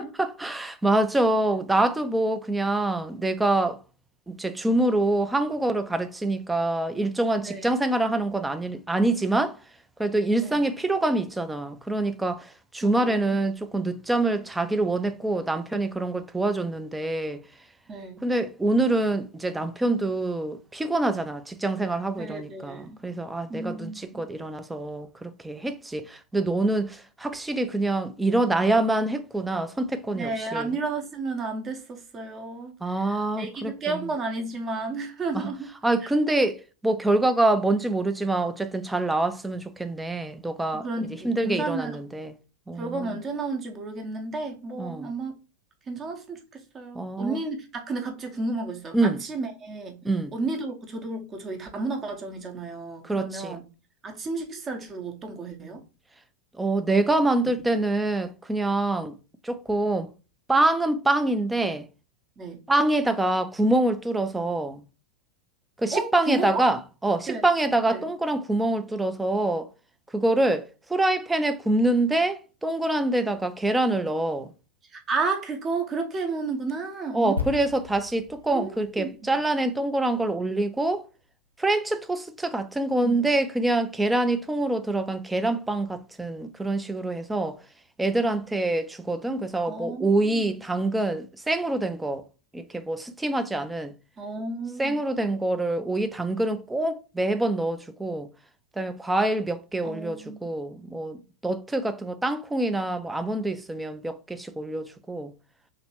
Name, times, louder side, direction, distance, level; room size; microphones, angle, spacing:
voice 1, 0.0-3.8 4.3-9.6 10.0-17.4 18.2-30.7 32.8-34.1 35.3-35.5 35.8-40.9 41.2-42.3 42.7-43.2 44.8-45.1 46.9-47.4 48.9-49.2 50.0-50.3 53.0-53.6 56.6-59.2 59.4-60.1 60.5-61.9 62.7-64.8 65.8-69.7 70.1-74.5 77.1-81.1 81.6-87.6 88.0-92.2 92.5-93.9 94.8-98.3 98.8-105.3, right 2 dB, 5° right, 0.3 m, -25 dB
voice 2, 12.8-13.4 17.9-18.2 22.2-23.0 23.5-24.3 30.1-35.7 40.7-42.0 42.8-45.3 45.9-50.0 50.3-53.6 54.0-55.8 62.4-62.6 65.9-66.6 67.3-67.4 67.9-68.1 74.9-77.4 78.5-79.1 83.0-83.3 89.6-90.6 94.2-95.0 99.8-100.4, right 3 dB, 25° right, 0.7 m, -32 dB
sound 1, 77.4-81.0 81.3-81.5, left 5 dB, 85° left, 0.5 m, -37 dB
3.0 x 3.0 x 2.9 m
figure-of-eight pair, 90°, 0 cm